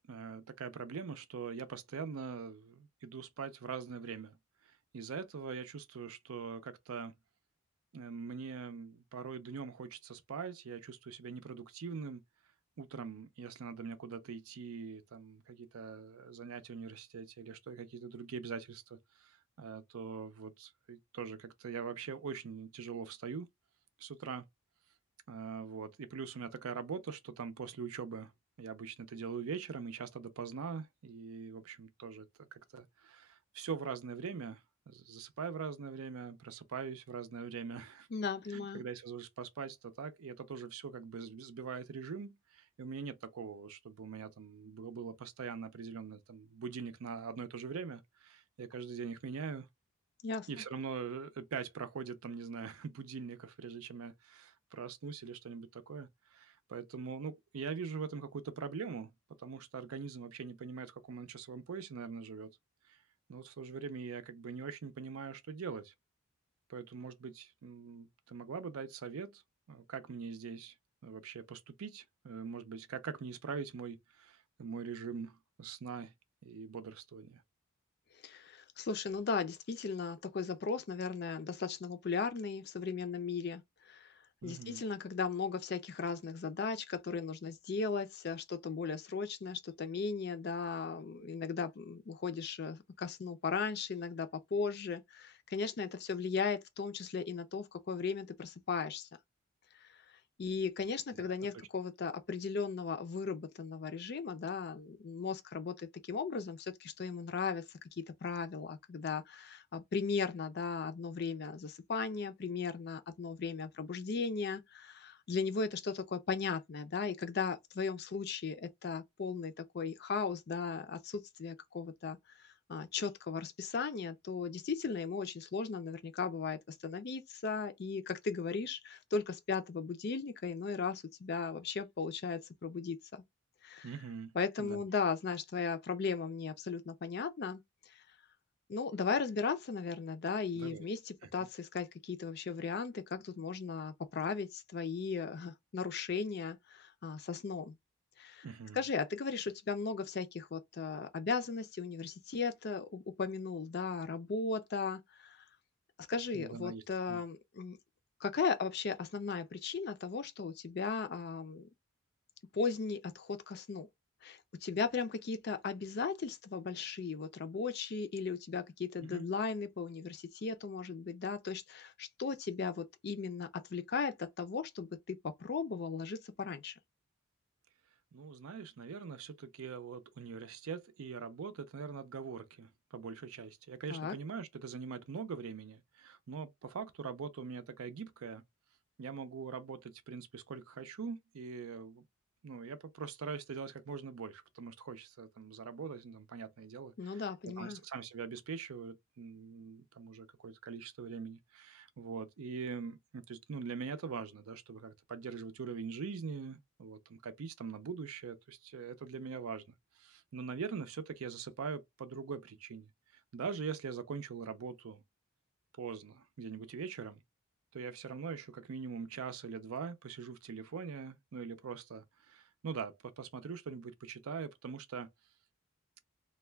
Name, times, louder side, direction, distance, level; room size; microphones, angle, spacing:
voice 1, 0.1-4.3 4.9-7.1 7.9-12.2 12.8-23.5 24.0-24.4 25.3-28.3 28.6-34.6 34.9-38.1 38.5-49.7 50.5-59.1 59.4-62.5 63.3-65.9 66.7-69.4 69.7-70.7 71.0-76.1 76.4-77.4 84.4-84.8 101.3-101.4 133.8-134.3 134.6-134.8 140.5-140.9 148.4-148.8 156.3-157.2 169.0-169.3 178.1-188.4 189.0-192.0 192.4-197.2 197.6-209.6 210.0-212.9 213.3-215.0 215.8-217.2 217.7-225.1, right 6 dB, 85° right, 0.5 m, -43 dB
voice 2, 38.1-38.8 50.2-50.5 78.2-84.1 84.4-99.1 99.8-99.9 100.4-107.6 108.2-122.2 122.7-133.0 133.6-133.9 134.3-137.6 137.9-138.0 138.7-147.8 148.2-148.5 148.7-155.4 156.1-157.8 158.2-161.7 162.5-163.9 164.2-176.7 183.9-184.1 197.0-197.8, left 5 dB, 50° left, 0.4 m, -37 dB
2.3 x 2.2 x 3.2 m
head